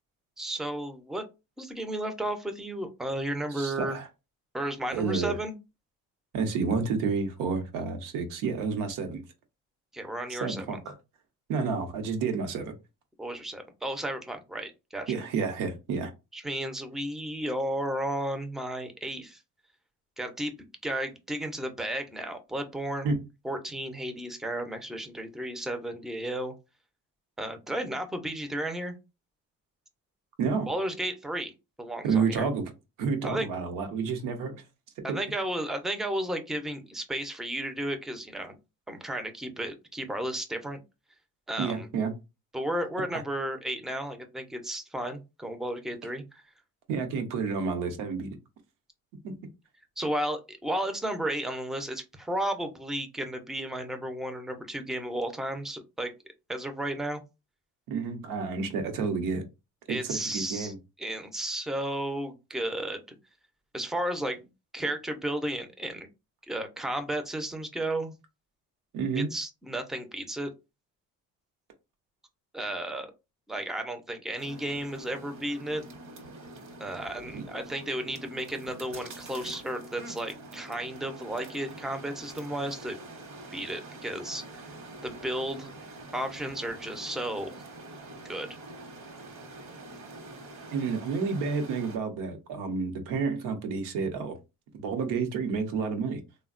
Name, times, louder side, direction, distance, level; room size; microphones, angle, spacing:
voice 1, 0.4-1.2 1.6-4.0 4.5-5.5 9.9-10.8 13.2-15.2 16.3-19.4 20.2-20.5 20.8-23.1 23.4-26.5 27.4-29.0 30.7-31.5 31.8-32.5 33.2-33.5 35.0-38.6 38.9-40.8 41.5-41.9 42.5-46.4 50.0-56.1 56.5-57.2 59.9-63.0 63.7-64.4 64.7-66.1 66.5-68.2 69.2-70.5 72.5-73.1 73.5-75.8 76.8-83.0 83.5-84.4 85.0-85.7 86.1-87.6 88.2-88.5, right 1 dB, ahead, 0.4 m, -33 dB
voice 2, 3.5-4.1 4.9-5.4 6.3-9.2 10.3-10.9 11.5-12.7 15.1-16.1 23.0-23.2 30.4-30.7 32.0-32.6 33.0-34.6 35.1-35.2 41.6-42.1 43.1-43.2 46.9-48.4 49.2-49.3 57.9-59.4 59.9-60.8 68.9-69.3 77.3-77.4 90.7-94.4 94.7-96.2, right 5 dB, 85° right, 0.8 m, -30 dB
sound 1, 74.4-92.0, right 2 dB, 65° right, 1.0 m, -45 dB
3.3 x 2.1 x 2.4 m
cardioid pair, 115°, 32 cm